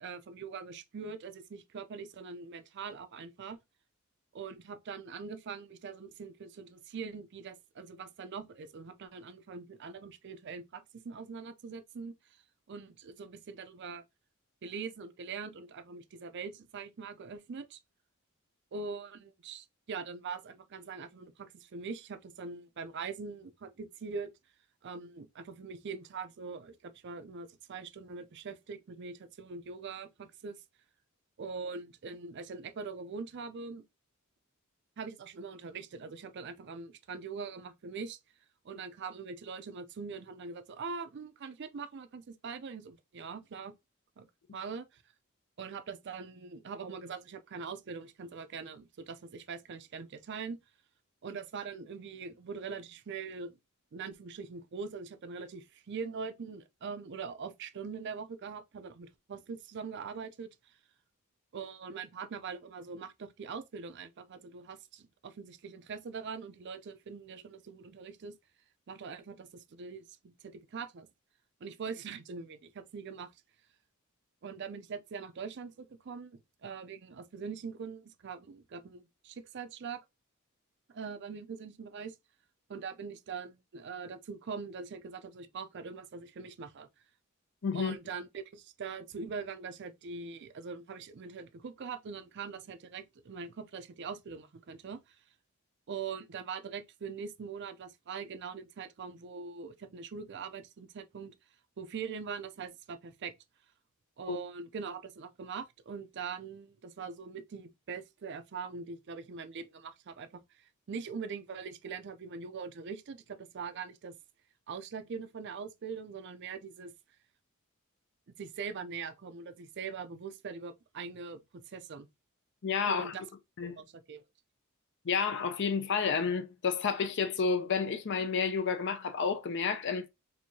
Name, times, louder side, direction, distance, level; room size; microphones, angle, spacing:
voice 1, 0.0-3.6 4.3-12.1 12.7-14.0 14.6-17.8 18.7-24.3 24.8-30.6 31.4-33.8 35.0-38.2 38.6-43.7 44.2-44.3 44.5-45.0 45.6-50.6 51.2-53.5 53.9-60.5 61.5-68.4 68.9-71.1 71.6-73.3 74.4-80.0 80.9-82.1 82.7-86.9 87.7-95.0 95.9-101.3 101.8-103.3 104.2-114.1 114.7-116.9 118.4-122.1 122.9-123.3 123.6-124.2, right 5 dB, 55° right, 0.4 m, -42 dB
voice 2, 87.6-87.9 104.3-104.4 122.6-123.2 123.6-123.8 125.0-130.1, left 5 dB, 55° left, 0.5 m, -30 dB
4.4 x 2.7 x 2.7 m
head